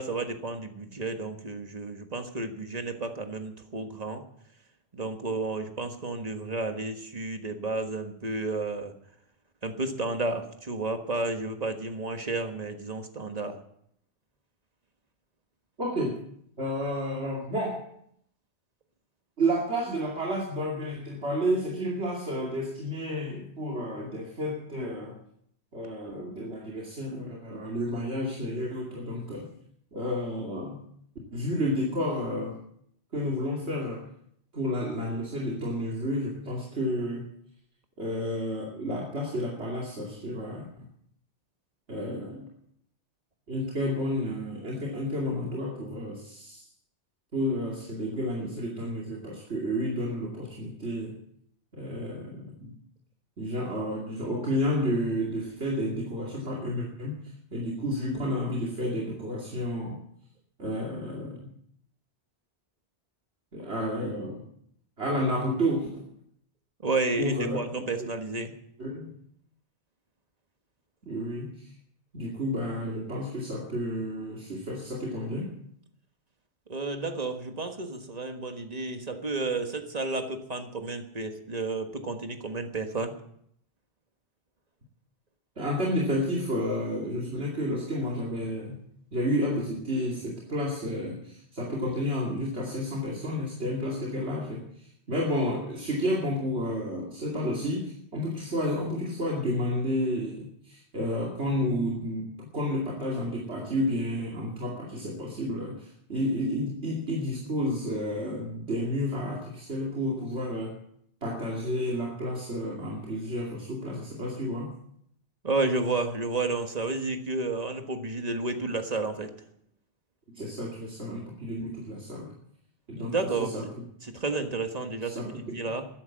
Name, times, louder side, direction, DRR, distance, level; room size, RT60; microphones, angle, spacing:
voice 1, 0.0-4.2 4.9-8.9 9.6-13.6 66.8-68.5 76.7-83.1 115.4-119.3 123.0-123.7 124.0-125.9, right 3 dB, 35° right, 6 dB, 1.6 m, -31 dB
voice 2, 15.8-16.2 16.6-17.8 19.4-25.1 25.7-29.5 29.9-30.8 31.3-32.6 33.1-34.0 34.5-37.3 38.0-40.7 41.9-42.5 43.5-46.6 47.3-51.1 51.7-52.7 53.4-57.2 57.5-60.0 60.6-61.5 63.5-64.4 65.0-66.0 67.2-67.6 68.0-68.1 68.8-69.1 71.0-71.7 72.1-75.5 85.6-88.8 89.1-110.8 111.2-114.7 120.3-122.3 122.9-123.6 125.0-125.7, equal, 80° right, -2 dB, 2.8 m, -31 dB
13.5 x 11.0 x 7.5 m, 0.69 s
omnidirectional pair, 1.1 m